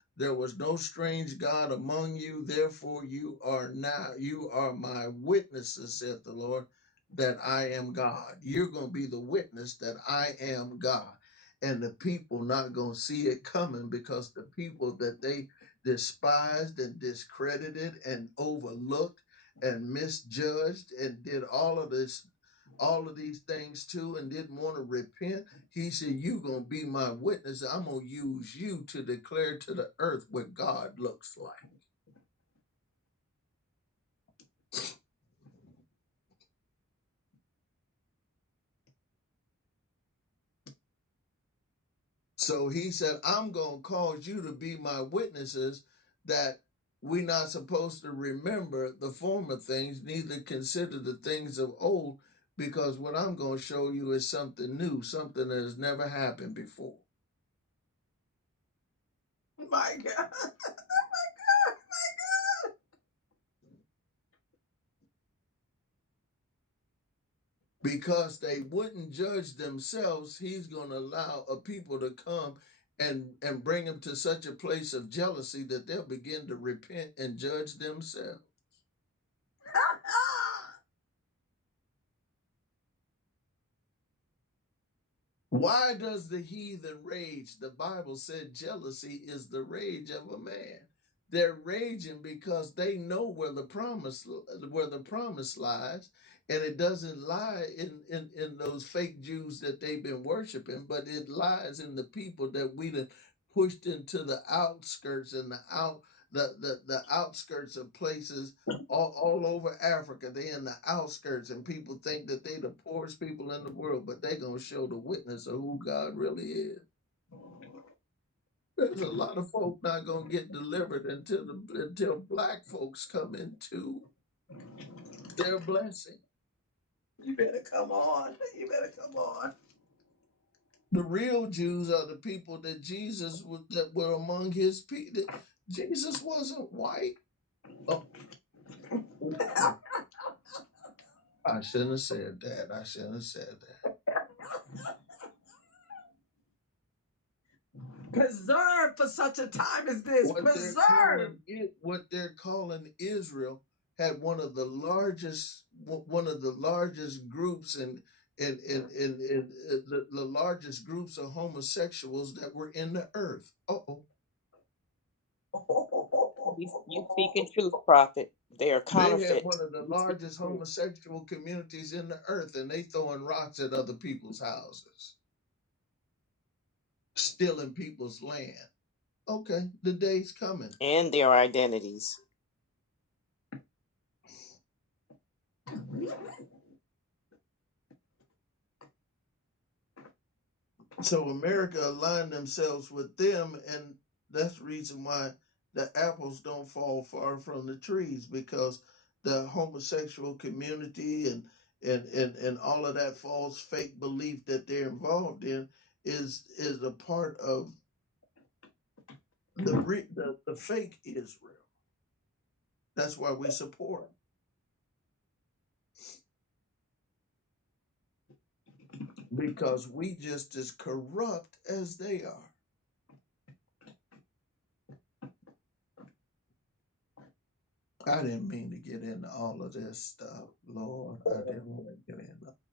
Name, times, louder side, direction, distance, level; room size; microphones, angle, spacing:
voice 1, 0.2-6.6 7.1-15.4 15.8-19.1 19.6-22.2 22.8-25.4 25.8-31.6 34.7-34.9 42.4-45.8 46.2-46.6 47.0-52.1 52.6-57.0 67.8-72.5 73.0-78.4 85.5-90.8 91.3-103.2 103.6-106.0 106.3-108.5 108.9-116.8 118.8-124.0 125.4-126.2 130.9-135.3 135.7-137.1 137.9-138.0 139.2-139.7 141.4-143.8 150.2-153.6 154.0-158.0 158.4-163.4 163.7-164.0 168.9-175.1 177.2-178.7 179.3-180.7 184.2-184.5 191.0-193.9 194.3-195.3 195.7-198.8 199.2-201.4 201.8-205.6 206.0-207.7 209.6-211.5 213.0-214.1 216.0-216.2 219.3-222.5 228.0-232.5, left 3 dB, 50° left, 0.8 m, -34 dB
voice 2, 59.6-62.7 79.6-80.8 108.7-108.8 117.3-117.8 124.5-125.4 127.2-129.5 137.6-137.9 138.7-140.9 143.8-144.9 145.2-145.3 145.9-146.1 147.7-151.3 165.5-167.3 185.7-186.4 209.6-209.8 231.2-231.5, left 3 dB, 70° left, 1.3 m, -30 dB
voice 3, 166.9-168.2 168.6-169.4 180.8-182.2, left 5 dB, 30° left, 0.4 m, -25 dB
4.9 x 2.7 x 2.6 m
head